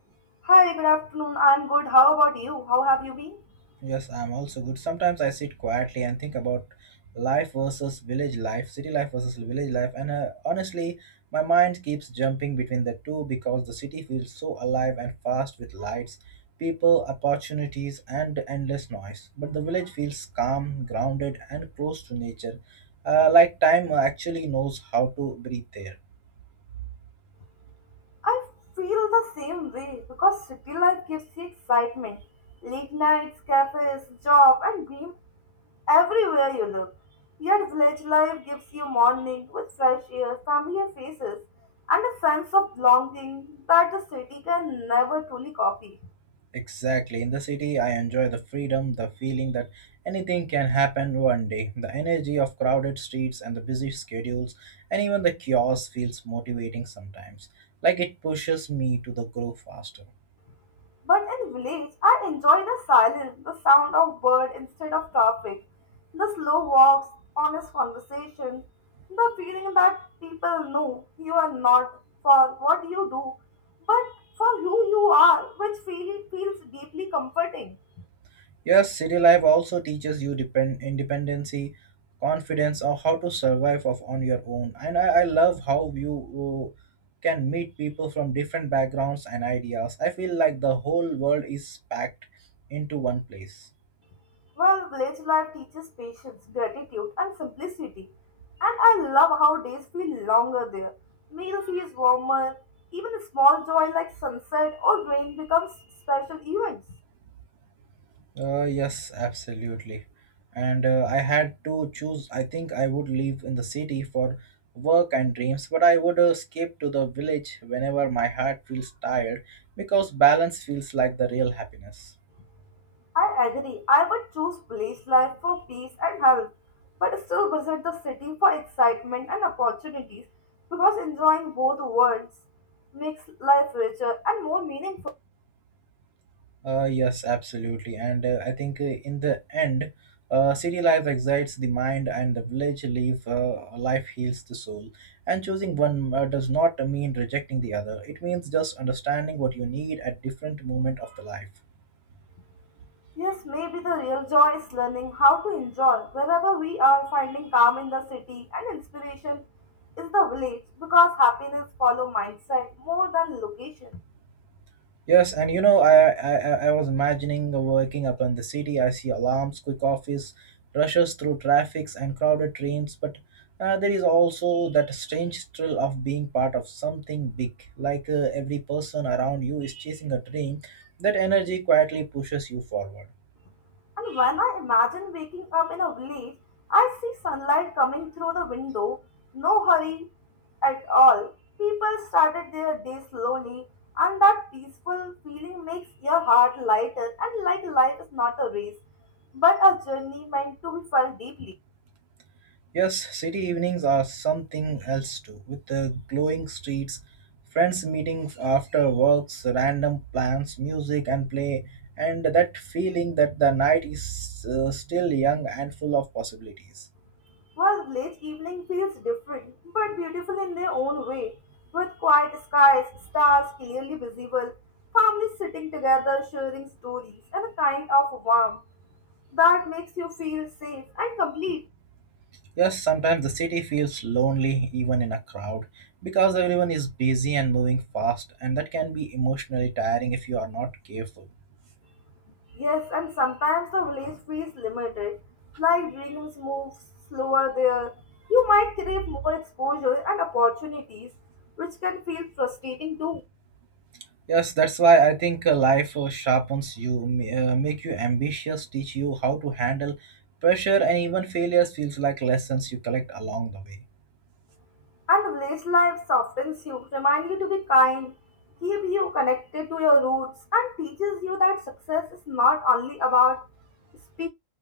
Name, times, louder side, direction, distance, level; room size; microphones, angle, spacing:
voice 1, 0.4-3.4 28.2-28.5 28.8-32.2 32.6-35.1 35.9-36.9 37.4-41.4 41.9-46.0 61.1-65.6 66.1-68.6 69.1-72.0 72.2-73.3 73.9-77.8 94.6-98.1 98.6-100.9 101.3-102.6 102.9-105.7 106.1-106.8 123.1-126.5 127.0-130.2 130.7-132.3 132.9-135.0 153.2-159.4 160.0-163.9 184.0-186.4 186.7-189.0 189.3-190.1 190.6-191.3 191.6-193.7 194.0-198.8 199.3-201.5 217.6-221.3 221.7-224.5 224.9-228.6 229.3-231.6 242.6-245.2 245.6-246.7 247.1-247.9 248.3-251.1 251.6-253.2 265.1-268.1 268.6-273.4 274.2-274.3, left 3 dB, 80° left, 0.4 m, -24 dB
voice 2, 3.8-6.6 7.2-10.9 11.3-16.1 16.6-22.6 23.0-25.9 46.5-57.4 57.8-59.8 78.7-81.7 82.2-86.7 87.2-92.1 92.7-93.7 101.6-101.9 108.4-110.0 110.6-114.4 114.8-122.1 136.6-139.9 140.3-151.4 165.1-170.3 170.7-173.1 173.6-177.5 177.8-183.0 184.1-184.2 202.7-207.0 207.5-211.6 212.0-216.8 232.6-241.2 254.3-259.9 260.4-263.8, right 6 dB, 60° right, 0.8 m, -25 dB
2.3 x 2.1 x 3.6 m
omnidirectional pair, 1.5 m